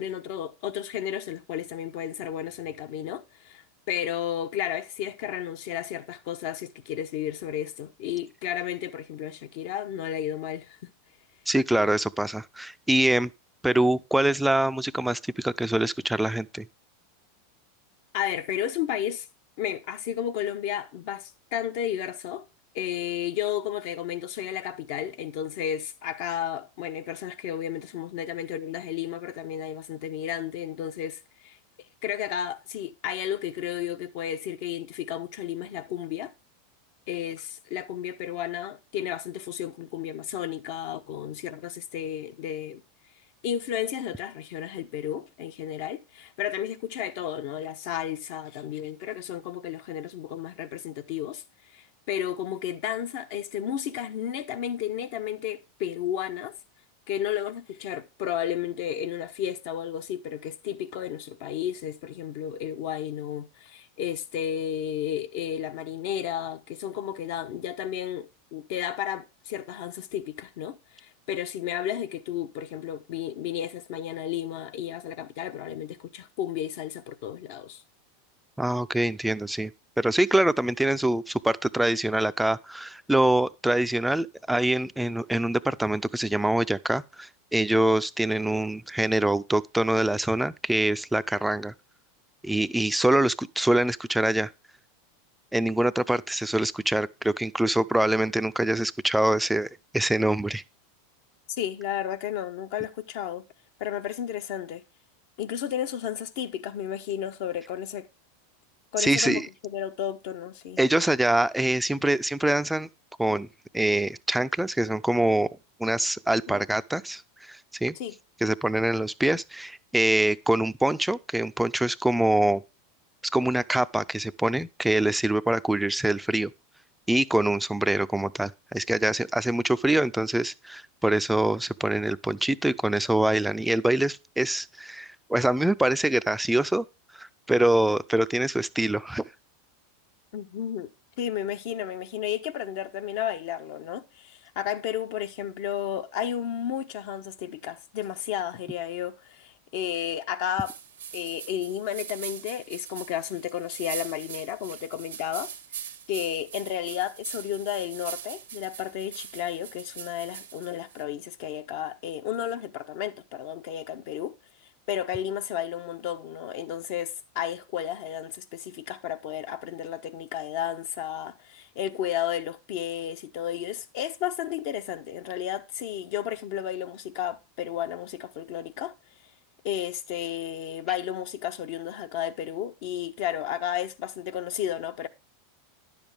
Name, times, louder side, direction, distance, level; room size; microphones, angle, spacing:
voice 1, 0.0-10.8 18.1-19.3 19.6-22.5 22.7-31.6 32.0-36.3 37.1-42.8 43.4-51.4 51.7-56.5 57.1-77.8 101.6-103.4 103.8-104.8 105.4-108.1 108.9-110.8 116.5-116.6 117.9-118.2 140.3-140.9 141.2-150.7 151.1-155.5 156.1-164.3 164.9-178.9 179.6-185.1, left 10 dB, 60° left, 0.9 m, -32 dB
voice 2, 11.5-13.3 13.6-16.7 78.6-79.7 80.0-91.7 92.4-94.5 95.5-100.6 109.0-109.5 110.8-112.9 113.2-113.5 113.7-115.5 115.8-117.9 118.4-122.6 123.3-126.5 127.1-136.8 137.2-139.2, right 1 dB, 5° right, 0.4 m, -24 dB
sound 1, 150.6-161.0, right 8 dB, 85° right, 1.2 m, -41 dB
10.5 x 7.1 x 3.4 m
hypercardioid pair, 100°, 0 cm